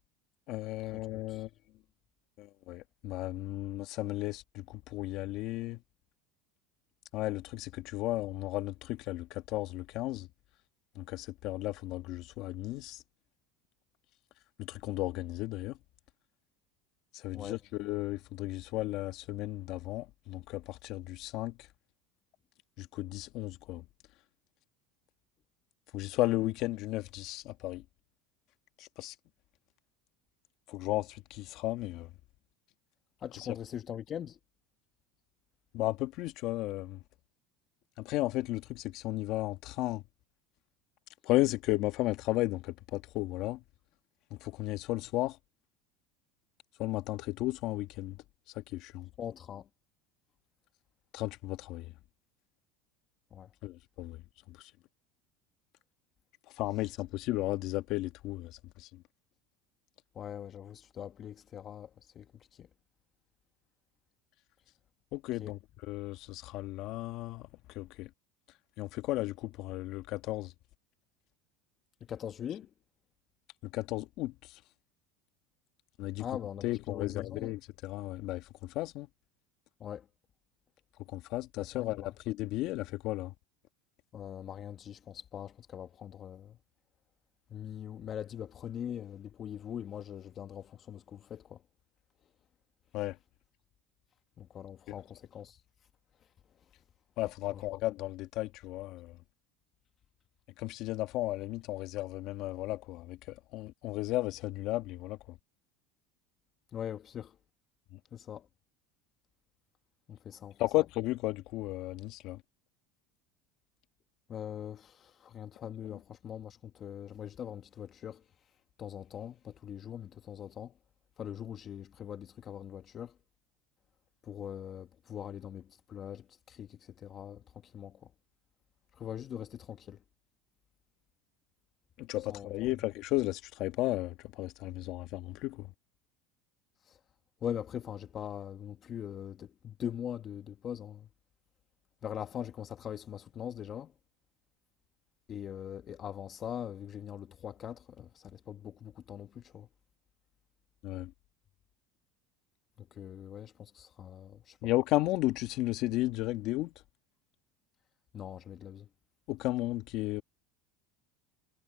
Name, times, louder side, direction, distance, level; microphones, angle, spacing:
voice 1, 0.5-1.5 2.4-5.8 7.1-10.3 10.9-13.0 14.6-15.8 17.1-21.7 22.8-23.8 25.9-27.8 28.8-29.1 30.7-32.1 33.4-33.5 35.7-37.0 38.0-40.0 41.2-43.6 44.3-45.4 46.8-48.2 48.5-49.1 51.1-51.9 53.6-54.7 56.5-59.0 65.1-68.1 68.8-70.5 73.6-74.6 76.0-76.2 76.6-79.1 81.1-83.3 92.9-93.2 97.2-99.2 100.6-105.4 107.9-108.0 110.6-112.4 115.8-116.0 132.0-135.7 150.8-151.1 154.6-156.7 159.3-160.2, left 17 dB, 60° left, 1.7 m, -34 dB
voice 2, 33.2-34.4 49.2-49.7 53.3-53.5 60.1-62.7 65.4-65.5 72.1-72.7 76.2-77.5 79.8-80.1 81.7-82.1 84.1-86.6 87.5-91.6 94.4-95.6 97.5-97.6 106.7-107.4 108.1-108.5 110.1-110.6 114.3-118.2 118.8-120.7 121.2-123.1 124.2-128.1 128.9-130.0 132.3-132.5 136.8-137.0 137.4-141.1 142.0-143.9 145.3-149.7 152.8-154.6 158.1-158.9, left 9 dB, 40° left, 1.1 m, -42 dB
supercardioid pair, 105°, 0 cm